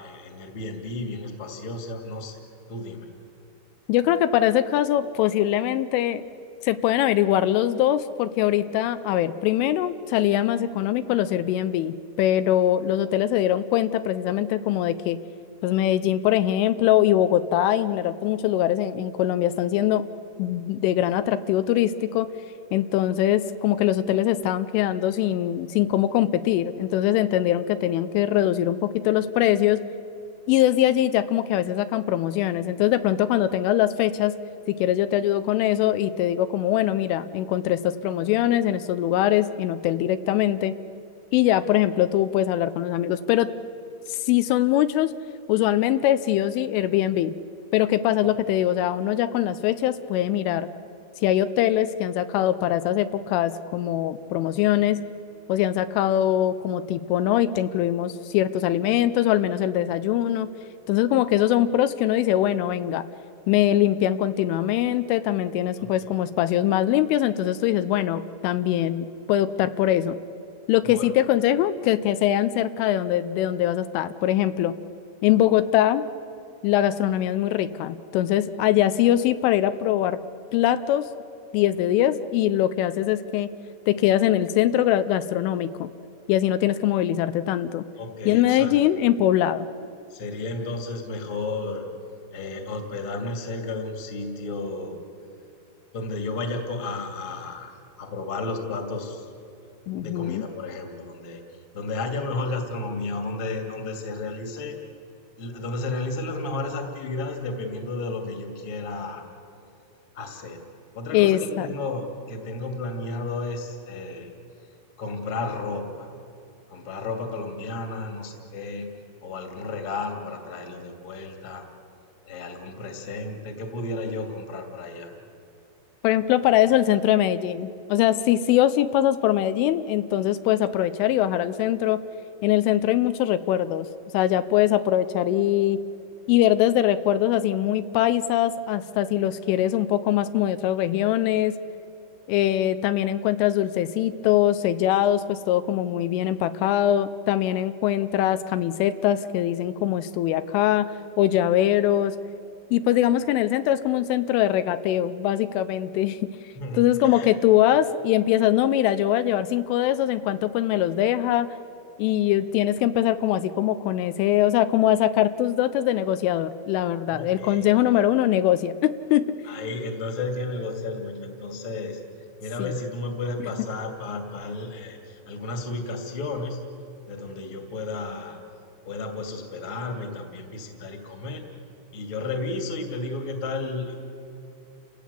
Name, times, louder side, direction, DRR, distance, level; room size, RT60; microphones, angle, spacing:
voice 1, 0.0-2.4 2.7-3.1 65.8-65.9 70.8-71.1 88.0-88.8 90.1-91.9 92.3-95.0 95.9-99.3 100.0-101.4 101.7-104.8 105.4-109.2 110.1-110.6 110.9-114.3 115.0-116.1 116.7-121.6 122.3-125.1 126.8-127.0 156.5-157.3 167.1-167.7 167.9-168.0 169.4-172.0 172.4-176.7 177.1-178.4 178.8-181.5 181.9-184.0, left 3 dB, 35° left, 4 dB, 2.2 m, -33 dB
voice 2, 3.9-6.2 6.6-15.2 15.6-20.0 20.4-22.3 22.7-29.8 30.5-34.3 34.8-40.8 41.3-43.5 44.3-45.1 45.5-47.3 47.7-50.7 51.2-55.0 55.5-60.5 60.9-63.0 63.5-70.2 70.7-74.7 75.2-76.1 76.6-80.2 80.5-81.1 81.5-83.5 83.9-85.9 86.3-87.8 88.3-89.7 99.9-100.4 111.1-111.7 126.0-132.0 132.4-133.9 134.1-135.8 136.3-141.6 142.3-150.9 151.2-152.2 152.7-156.2 156.8-161.5 162.0-169.3 172.6-172.7, left 12 dB, 85° left, 12 dB, 3.2 m, -22 dB
29.0 x 17.5 x 8.2 m, 2.8 s
omnidirectional pair, 5.6 m